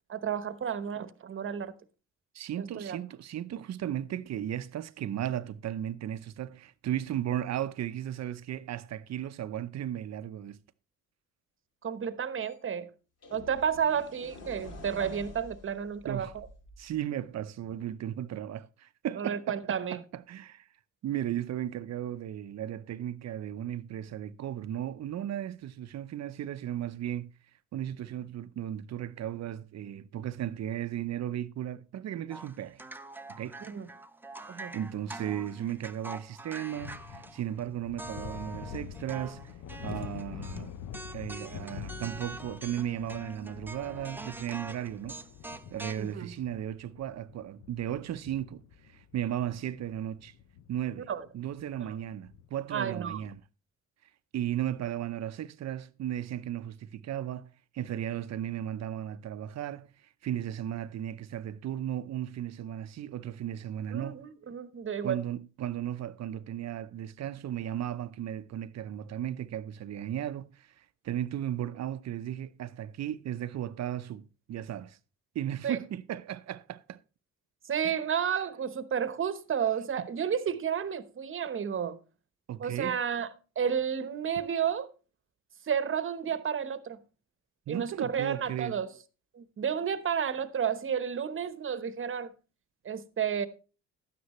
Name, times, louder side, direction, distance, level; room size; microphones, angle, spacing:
voice 1, 0.1-1.7 2.6-3.0 11.8-12.9 13.3-16.5 19.2-20.0 33.6-33.9 34.5-34.7 46.0-46.3 51.1-51.2 51.9-52.0 52.7-53.2 63.9-65.2 75.6-75.8 77.7-82.0 82.6-83.3 83.6-84.9 85.6-87.0 87.7-88.9 89.3-92.3 92.8-93.5, right 8 dB, 45° right, 1.1 m, -31 dB
voice 2, 2.3-10.6 16.0-16.3 16.8-20.7 21.0-27.3 27.7-32.8 33.3-33.6 34.5-39.4 39.8-40.7 41.1-45.2 45.7-50.3 50.7-51.1 51.3-53.4 54.3-59.9 60.2-64.2 65.0-75.0 75.3-77.0 77.8-77.9 82.5-83.0 87.7-88.8, right 11 dB, 60° right, 0.7 m, -35 dB
elevator doors open close, 12.4-12.5 13.2-17.0, left 2 dB, 55° left, 2.5 m, -47 dB
sound 1, 32.3-37.6 38.0-40.6 40.9-46.1, right 2 dB, 5° right, 0.7 m, -45 dB
sound 2, 36.7-52.6, left 8 dB, 70° left, 0.9 m, -46 dB
12.0 x 9.6 x 3.1 m
cardioid pair, 90°, 30 cm